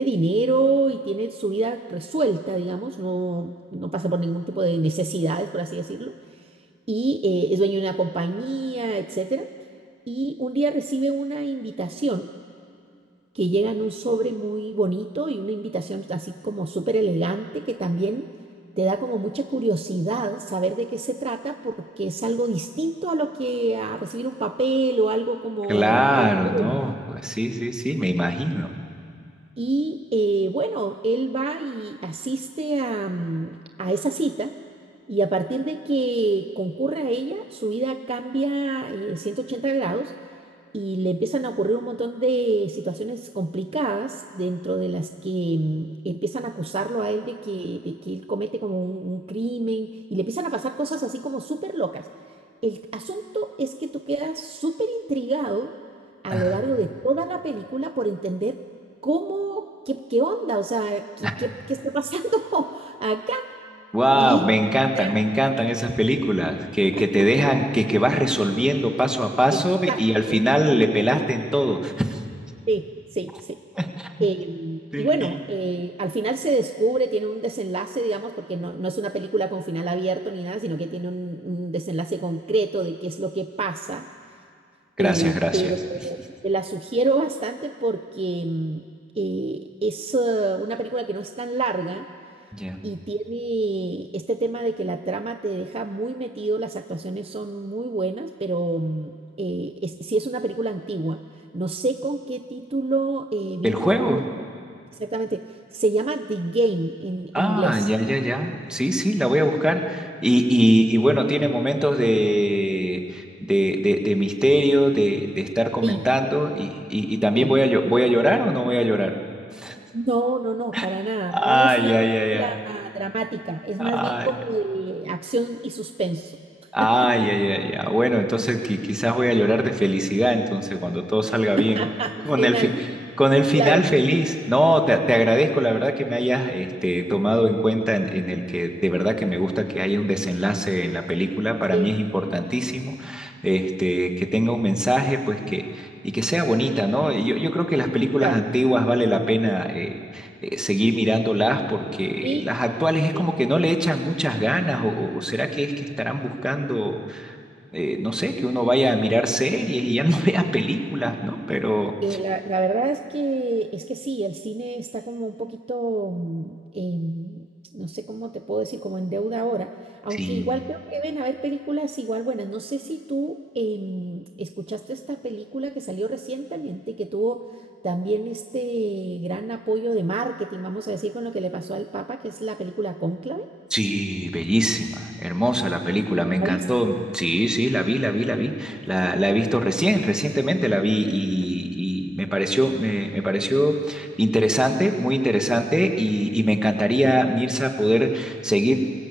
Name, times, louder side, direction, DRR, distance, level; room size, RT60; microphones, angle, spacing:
voice 1, 0.0-6.1 6.9-9.5 10.1-12.3 13.3-18.3 18.8-26.8 29.6-34.6 35.1-40.1 40.7-52.1 52.6-55.7 56.2-58.6 59.0-63.5 64.2-64.5 64.9-65.1 66.9-67.0 69.5-69.6 69.9-70.0 72.7-72.8 73.1-73.6 74.2-84.1 85.0-86.2 86.4-88.8 89.2-92.1 92.8-101.2 101.5-104.2 105.0-105.4 105.7-107.9 115.8-116.0 117.4-117.5 119.9-126.4 126.8-126.9 131.6-132.7 133.6-133.8 141.7-141.9 148.2-148.4 152.2-152.5 153.1-153.2 162.0-167.4 167.7-169.7 170.0-177.4 177.8-183.5 185.9-186.0 186.4-186.8 191.1-191.2 196.8-196.9, right 2 dB, 30° right, 8 dB, 0.7 m, -26 dB
voice 2, 25.7-28.7 56.3-56.4 63.9-72.2 73.8-74.3 74.9-75.1 85.0-85.6 92.5-92.8 103.6-104.2 107.3-119.1 119.6-119.8 120.7-120.9 121.3-122.5 123.8-124.3 126.7-131.8 132.3-132.7 133.2-157.3 157.7-161.9 170.1-170.5 183.7-198.7, equal, 5° right, 3 dB, 1.7 m, -22 dB
28.5 x 23.0 x 8.4 m, 2.3 s
head